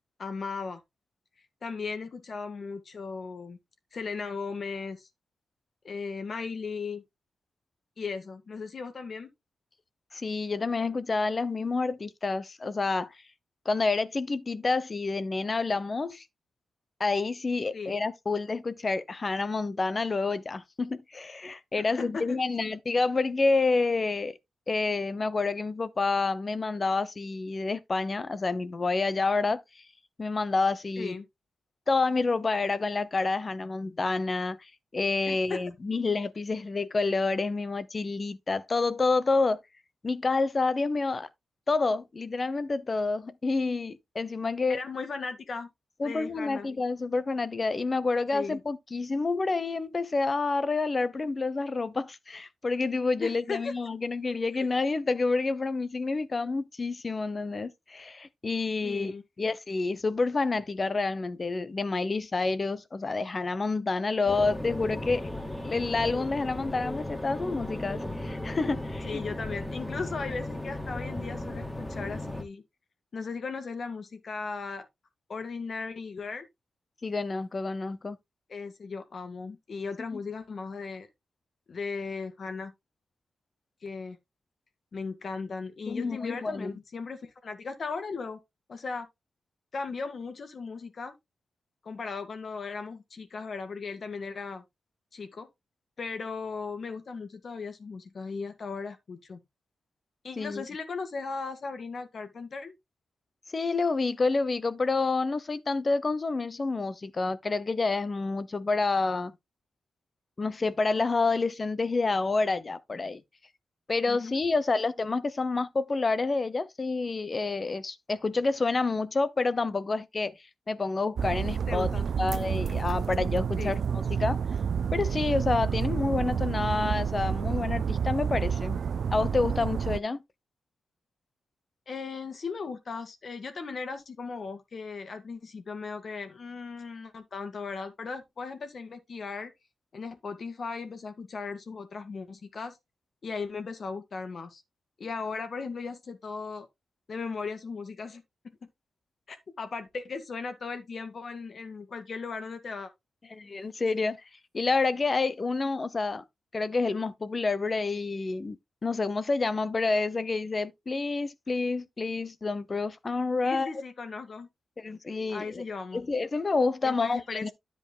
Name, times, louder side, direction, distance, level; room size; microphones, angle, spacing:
voice 1, 0.2-0.8 1.6-3.6 3.9-5.1 5.8-7.0 8.0-9.3 17.7-18.0 21.7-22.4 31.0-31.3 35.3-35.6 44.7-45.7 46.0-46.7 48.3-48.6 53.2-53.7 58.8-59.2 69.0-72.6 73.1-74.9 75.3-76.5 78.5-81.1 81.7-82.7 83.8-84.2 84.9-88.4 88.7-89.1 89.7-91.1 91.8-94.6 95.1-95.5 96.0-99.4 100.2-102.7 114.1-114.4 121.7-122.0 123.6-123.8 131.9-139.5 139.9-142.8 143.2-144.6 145.0-146.7 147.1-148.2 148.6-148.7 149.3-152.9 163.4-164.5 165.3-166.0 166.8-167.5, left 4 dB, 55° left, 2.0 m, -37 dB
voice 2, 10.1-13.1 13.6-16.2 17.0-24.4 24.7-29.6 30.2-31.1 31.9-39.6 40.0-41.3 41.7-44.8 46.0-65.3 65.6-69.2 77.0-78.2 85.9-86.8 100.4-100.6 103.5-109.3 110.4-113.2 113.9-120.4 120.7-121.9 122.2-123.8 124.1-124.4 124.9-128.8 129.1-130.2 153.3-154.2 154.5-156.2 156.5-163.7 164.8-165.6 165.9-167.5, left 3 dB, 35° left, 0.9 m, -28 dB
sound 1, 64.3-72.4, left 1 dB, 10° left, 2.4 m, -36 dB
brooklyn ambient, 121.2-130.0, right 7 dB, 65° right, 0.4 m, -29 dB
10.5 x 4.7 x 3.8 m
cardioid pair, 95°, 0 cm